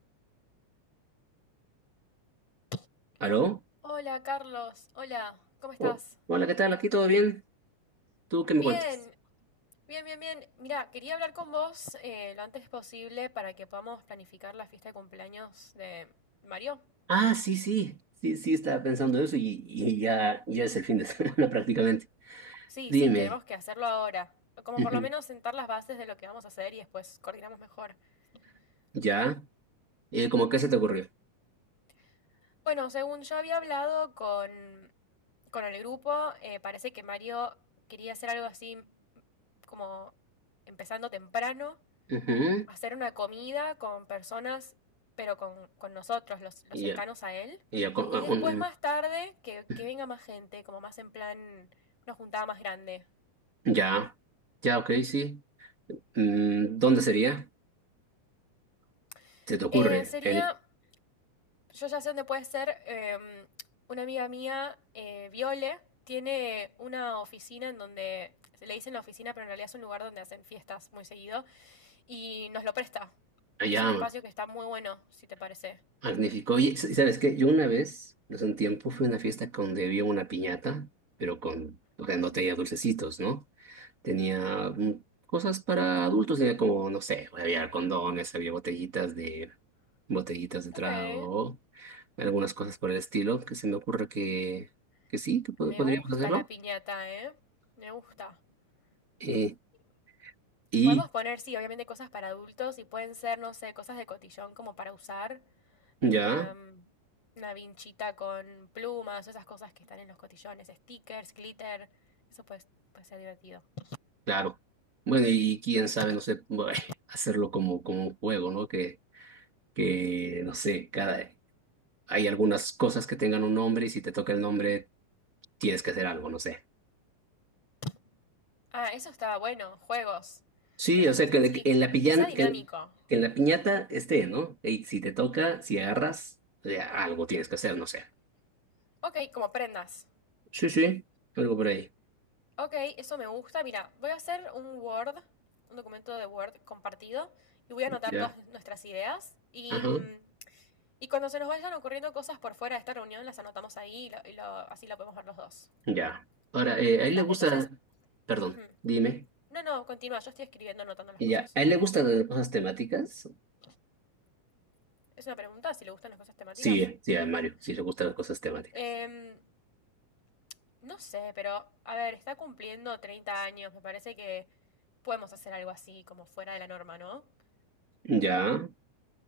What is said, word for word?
¿Aló? Hola Carlos, hola, ¿cómo Oh, estás? hola, ¿qué tal? ¿Aquí todo bien? ¿Tú qué me cuentas? Bien, bien, bien, bien. Mira, quería hablar con vos eh, lo antes posible para que podamos planificar la fiesta de cumpleaños de Mario. Ah, sí, sí, sí, sí, estaba pensando eso y, y ya, ya es el fin de semana prácticamente. Sí, sí, Dime. tenemos que hacerlo ahora. Como por lo Ujú. menos sentar las bases de lo que vamos a hacer y después coordinamos mejor. ¿Ya? Eh, ¿cómo qué se te ocurrió? Bueno, según yo había hablado con, con el grupo, eh, parece que Mario quería hacer algo así como empezando temprano, Ujú. hacer una comida con personas, pero con, con nosotros, los, los Y ya, cercanos a él. y ya, con- Y ah, después un- más tarde que, que venga más gente, como más en plan una juntada más grande. ya, ya, ok, sí. Mm, ¿dónde sería? ¿Se te Eh, ocurre? El, sería, yo ya sé dónde puede ser, eh, una amiga mía, eh, Viole, tiene una oficina en donde, se le dicen la oficina, pero en realidad es un lugar donde hacen fiestas muy seguido, y nos lo presta. Es un allá, espacio que está muy bueno, si te parece. magnífico. Oye, ¿sabes qué? Yo una vez, hace un tiempo, fui a una fiesta donde había una piñata, pero con, o sea, no tenía dulcecitos, ¿no? Tenía mm, cosas para adultos, tenía como, no sé, había condones, había botellitas de, botellitas de Ok, trago, algunas cosas por el estilo, que se me ocurre que, que sí, que pod- me podríamos gusta la hacerlo. piñata, ¿eh? Me gusta. Eh, Y y podemos poner, sí, obviamente cosas para adultos y pueden ser, no sé, cosas de cotillón como para usar. ya, em, una vinchita con plumas, esas cosas que están en los cotillones, stickers, glitter. Eso puede, puede ser divertido. claro. Bueno, y quién sabe, no sé, bueno, hacerlo como, como un juego, ¿no? Que, que, no sé, cada, hay algunas cosas que tengan un nombre y si te toca el nombre, tienes que hacer algo, no sé. Ah, eso estaba bueno, juegos. Sí, o sea, que, que Sí, en la que sea pillana, que, dinámico. que en la piñata esté, ¿no? Y si te toca, si agarras, eh, algo tienes que hacer, no sé. Ok, como prendas. Sí, sí, algo por ahí. Ok, eso me gusta. Mira, voy a hacer un Word, un documento de Word compartido y voy a anotar Ya, todas nuestras ideas. Y, ajá, mm, y cuando se nos vayan ocurriendo cosas por fuera de esta reunión, las anotamos ahí y, lo- y lo- así la podemos ver los dos. ya. Ahora, eh, a él le Dale, gusta, entonces. Ujú. perdón, dime. No, no, continúa, yo estoy escribiendo, anotando las Ya, cosas. ¿a él le gustan las cosas temáticas? Es una pregunta, si le gustan las cosas temáticas. Sí, sí, a Mario, sí le gustan las cosas temáticas. Em, no sé, pero a ver, está cumpliendo treinta años, me parece que podemos hacer algo así, como fuera de la norma, ¿no? Ya,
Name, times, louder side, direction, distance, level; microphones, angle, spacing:
voice 1, 3.2-3.6 5.8-6.0 6.3-7.4 8.3-8.8 17.1-18.0 18.2-23.3 24.8-25.1 28.9-29.5 30.1-31.1 42.1-42.7 46.7-47.0 47.7-48.6 49.7-49.8 53.6-54.1 54.6-55.4 55.9-57.5 59.5-60.4 73.6-74.1 76.0-80.9 81.2-81.7 82.0-85.0 85.3-89.5 90.1-94.7 95.1-96.4 99.2-99.5 100.7-101.0 106.0-106.5 114.3-114.5 115.1-116.9 117.1-119.4 119.8-121.3 122.1-124.8 125.6-126.6 130.8-132.6 133.1-136.3 136.6-138.1 140.5-141.0 141.4-141.9 148.1-148.3 149.7-150.1 155.9-156.2 156.5-157.7 158.3-158.6 158.8-159.2 161.2-163.3 166.6-168.7 178.0-178.7, right 3 dB, 30° right, 2.1 m, -28 dB
voice 2, 3.8-6.0 8.5-9.1 9.9-16.1 16.4-16.8 22.7-24.3 24.7-27.9 28.3-28.4 32.7-34.9 35.5-37.6 37.9-38.9 39.7-40.1 40.7-41.8 42.7-44.7 45.2-47.6 48.1-51.7 52.1-53.0 59.2-59.5 59.7-60.6 61.7-63.5 63.9-68.3 68.6-73.1 73.7-75.0 75.3-75.8 82.2-82.7 90.7-91.3 95.6-97.4 97.8-98.4 100.8-105.5 106.2-106.8 107.4-111.9 112.5-112.6 112.9-114.0 127.8-128.0 128.7-130.4 131.1-131.3 131.5-131.7 132.2-132.9 139.0-140.0 142.6-145.3 145.7-147.4 147.7-150.7 151.0-155.7 157.1-157.6 158.6-158.7 159.5-161.4 163.6-163.7 165.2-166.8 168.7-169.4 170.8-174.5 175.0-177.2, left 6 dB, 45° left, 5.7 m, -37 dB
omnidirectional pair, 3.6 m